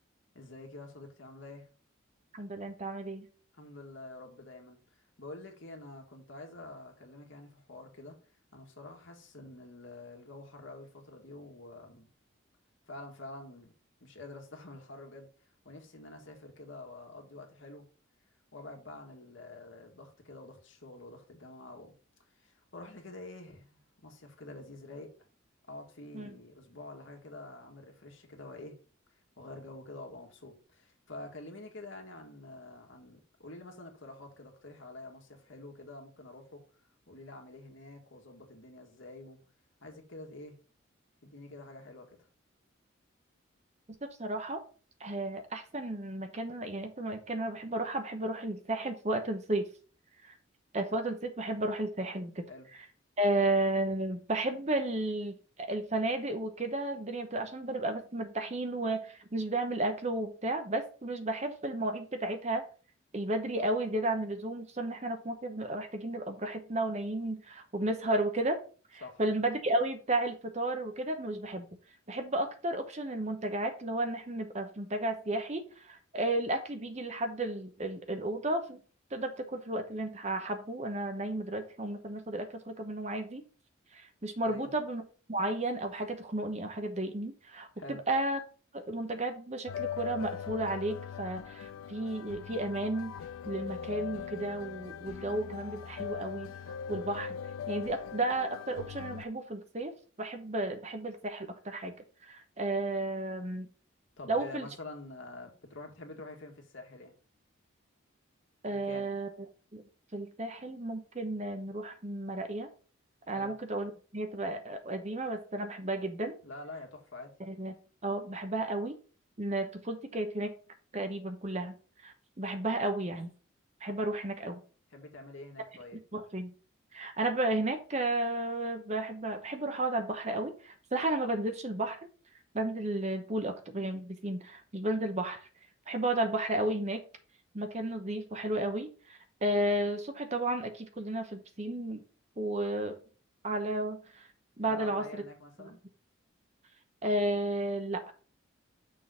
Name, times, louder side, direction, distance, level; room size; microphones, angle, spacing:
voice 1, 0.3-1.7 3.5-8.2 8.5-12.1 12.8-13.7 14.0-15.3 15.7-17.9 18.5-22.0 22.3-25.1 25.7-28.8 29.1-36.6 37.1-39.4 39.8-40.6 41.2-42.3 52.5-52.7 69.0-69.2 84.4-84.7 87.8-88.0 104.2-107.1 108.7-109.1 113.3-113.5 116.4-117.3 124.9-126.0 144.6-145.8, left 2 dB, 70° left, 1.8 m, -47 dB
voice 2, 2.3-3.3 26.1-26.3 44.0-44.6 45.0-49.7 50.2-50.3 50.7-52.4 53.2-62.6 63.1-68.6 68.9-71.7 72.1-78.8 79.1-83.4 83.9-85.0 85.3-88.4 88.7-93.1 93.4-97.4 97.7-101.9 102.2-103.7 104.3-104.7 108.6-109.3 109.7-109.8 110.1-112.7 113.3-116.3 117.4-117.8 118.0-119.0 119.4-120.5 120.9-121.7 122.0-123.3 123.8-124.6 126.1-126.5 126.9-132.0 132.5-135.4 135.9-137.0 137.5-142.0 142.4-143.0 143.4-144.3 144.6-145.2 145.6-145.7 147.0-148.1, right 1 dB, 35° right, 0.8 m, -33 dB
sound 1, 89.7-99.2, left 8 dB, 90° left, 0.4 m, -41 dB
6.4 x 3.8 x 5.6 m
head